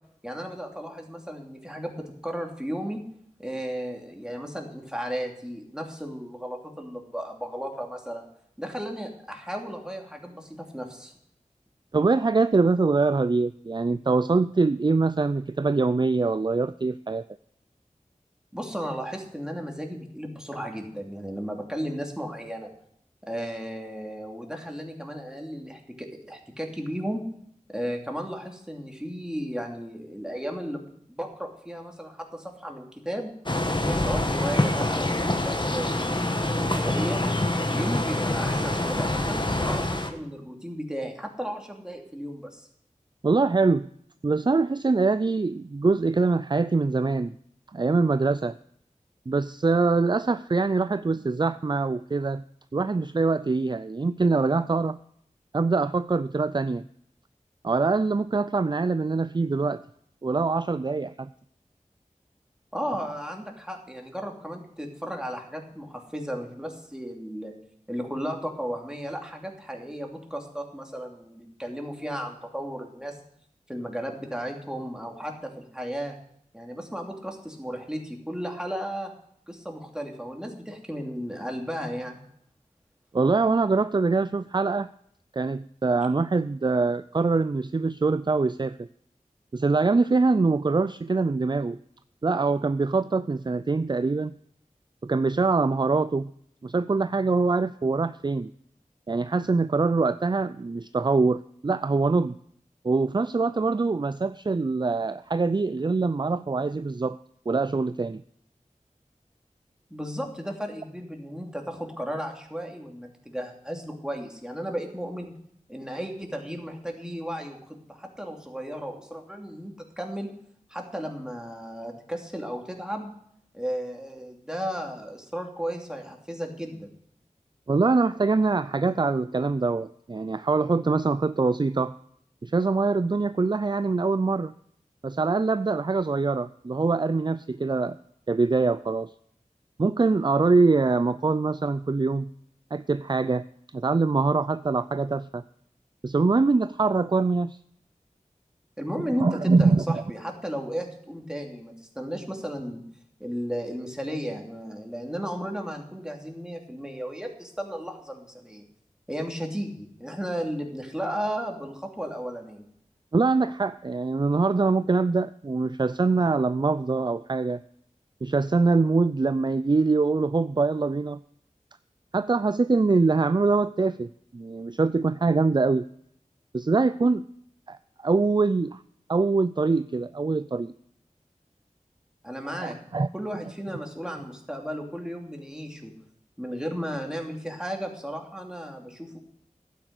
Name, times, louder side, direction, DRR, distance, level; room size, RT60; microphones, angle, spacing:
voice 1, 0.2-3.0 3.4-8.3 8.6-11.1 18.5-22.7 23.2-27.2 27.7-33.3 33.8-37.3 37.7-42.7 62.7-67.5 67.9-73.2 73.7-76.2 76.5-79.1 79.5-82.2 109.9-115.3 115.7-120.3 120.7-123.1 123.5-126.9 148.8-152.8 153.2-158.6 159.1-162.7 182.2-182.7 183.1-185.9 186.4-189.2, equal, 5° right, 1 dB, 2.8 m, -34 dB
voice 2, 11.9-17.2 43.2-43.9 44.2-47.3 47.7-48.6 49.3-52.4 52.7-55.0 55.5-56.9 57.6-59.8 60.2-61.3 83.1-84.9 85.3-88.9 89.5-91.8 92.2-94.3 95.0-96.3 96.6-98.5 99.1-102.3 102.8-107.2 107.5-108.2 127.7-131.9 132.4-134.5 135.0-138.0 138.3-139.1 139.8-142.3 142.7-143.4 143.7-145.4 146.0-147.6 149.2-150.0 163.1-167.6 168.2-171.2 172.1-175.9 176.5-177.2 177.7-178.8 179.1-180.7 182.6-183.1, right 3 dB, 35° right, 14 dB, 0.4 m, -24 dB
sound 1, 33.5-40.1, left 1 dB, 35° left, 1.4 m, -26 dB
12.0 x 9.1 x 6.5 m, 0.69 s
wide cardioid pair, 45°, 13 cm